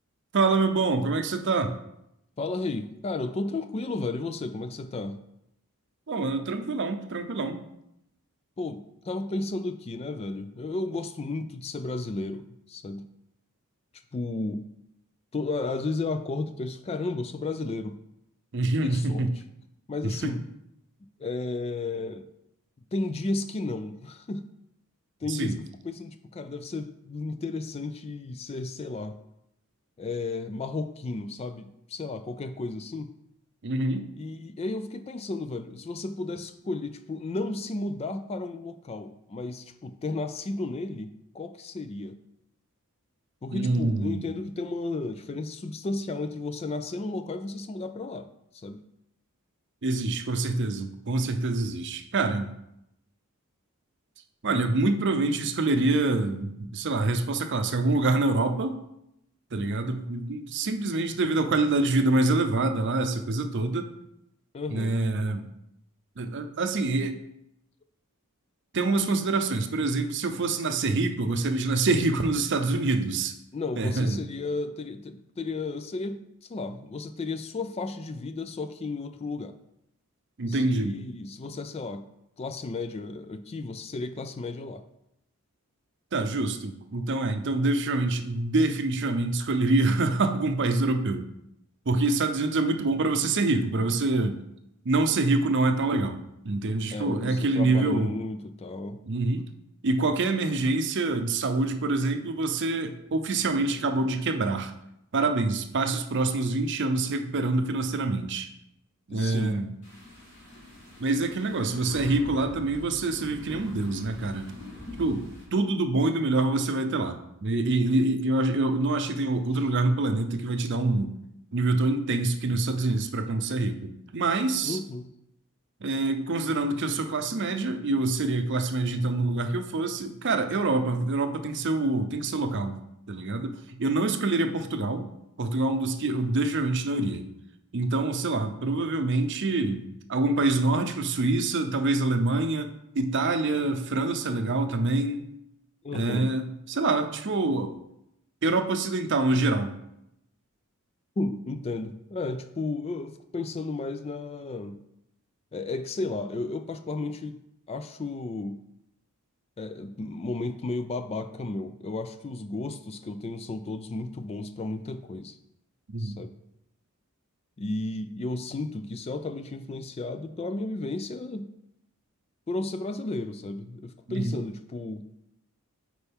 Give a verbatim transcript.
Fala, meu bom, como é que você tá? Fala, Rei. Cara, eu tô tranquilo, velho. E você, como é que você tá? Pô, mano, tranquilão, tranquilão. Pô, tava pensando aqui, né, velho? Eu, eu gosto muito de ser brasileiro, sabe? Tipo, tô- às vezes eu acordo e penso, caramba, eu sou brasileiro. Que sorte. Mas assim, é, tem dias que não. Tem dias que eu fico Sim. pensando, tipo, cara, deve ser interessante ser, sei lá, é, marroquino, sabe? Sei lá, qualquer coisa assim. Uhum. E aí eu fiquei pensando, velho, se você pudesse escolher, tipo, não se mudar para um local, mas, tipo, ter nascido nele, qual que seria? Porque, tipo, eu entendo que Hum. tem uma diferença substancial entre você nascer num local e você se mudar para lá, sabe? Existe, com certeza. Com certeza existe. Cara, olha, muito provavelmente eu escolheria, sei lá, a resposta clássica, algum lugar na Europa, tá ligado? Simplesmente devido à qualidade de vida mais elevada lá, essa coisa toda. Aham, Assim, tem algumas considerações. Por exemplo, se eu fosse nascer rico, eu gostaria de nascer rico nos Estados Unidos. não, É. você seria, teria, te- teria, seria, sei lá, você teria sua faixa de vida, só que em outro lugar. Entendi. Se, se você é, sei lá, classe média aqui, você seria classe média lá. Tá, justo. Então é, então definitivamente, definitivamente escolheria algum país europeu. Porque Estados Unidos é muito bom para você ser rico, para você não ser rico não é tão legal. Entende? É, Tipo, é você aquele trabalha nível. muito e tal. Uhum. E qualquer emergência de saúde, por exemplo, você oficialmente acabou de quebrar. Parabéns, passe os próximos vinte anos se recuperando financeiramente. Sim. Mas é aquele negócio, se você é rico lá também, você, você vive que nem um deus, né, cara? Tipo, tudo do bom e do melhor você vai ter lá. E, e- e eu, acho- eu não acho que tem outro lugar no planeta que vai te dar um nível tão intenso que nos Estados Unidos para quando você é rico. Mas, Uhum. é, considerando que eu sou classe média, e eu seria classe média então no lugar que eu fosse, cara, Europa. Europa tem que ser o, tem que ser o local, tá ligado? Eu não escolheria Portugal. Portugal é um dos que eu definitivamente não iria. Então, sei lá, provavelmente algum país nórdico, Suíça, talvez Alemanha, Itália, França é legal também. Uhum. É, sei lá, tipo, Europa Ocidental no geral. Hum, entendo. É, tipo, eu fico pensando mais na. É, é que, sei lá, eu, eu particularmente acho é, um momento meio babaca meu. Eu acho que os gostos que eu tenho são todos muito bons pra muita coisa, sabe? E, e eu sinto que isso é altamente influenciado pela minha vivência por eu ser brasileiro, sabe? Eu fico pensando, Uhum. tipo.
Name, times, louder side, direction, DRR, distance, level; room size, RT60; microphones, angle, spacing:
voice 1, 0.3-1.7 6.1-7.6 18.5-19.3 20.2-20.3 25.3-25.6 33.6-34.0 43.5-44.3 49.8-52.5 54.4-58.8 59.5-63.9 64.7-65.4 66.2-67.2 68.7-73.3 73.8-74.2 80.4-81.0 86.1-91.3 91.9-94.4 94.8-96.2 96.4-98.1 99.1-99.4 99.8-104.7 105.1-108.5 109.1-109.7 111.0-114.5 115.0-121.1 121.5-124.8 125.8-132.8 133.1-135.1 135.4-137.3 137.7-145.2 145.9-147.8 148.4-149.7 165.9-166.2 174.1-174.4, right 2 dB, 55° right, 7 dB, 0.6 m, -26 dB
voice 2, 2.4-5.2 8.6-13.1 14.1-14.6 15.3-18.0 18.8-19.2 19.9-20.4 21.2-22.3 22.9-24.5 25.2-25.5 25.8-29.2 30.0-33.1 34.2-42.2 43.4-48.8 64.5-65.0 73.5-79.6 80.5-82.1 82.4-84.8 96.9-99.0 109.1-109.6 124.6-125.1 145.8-146.3 151.2-154.8 155.5-157.4 157.7-158.6 159.6-165.4 166.0-166.3 167.6-171.5 172.5-175.1, left 3 dB, 25° left, 10 dB, 0.3 m, -33 dB
sound 1, 109.8-115.5, left 1 dB, 70° left, 2.8 m, -43 dB
8.7 x 4.6 x 3.5 m, 0.81 s
head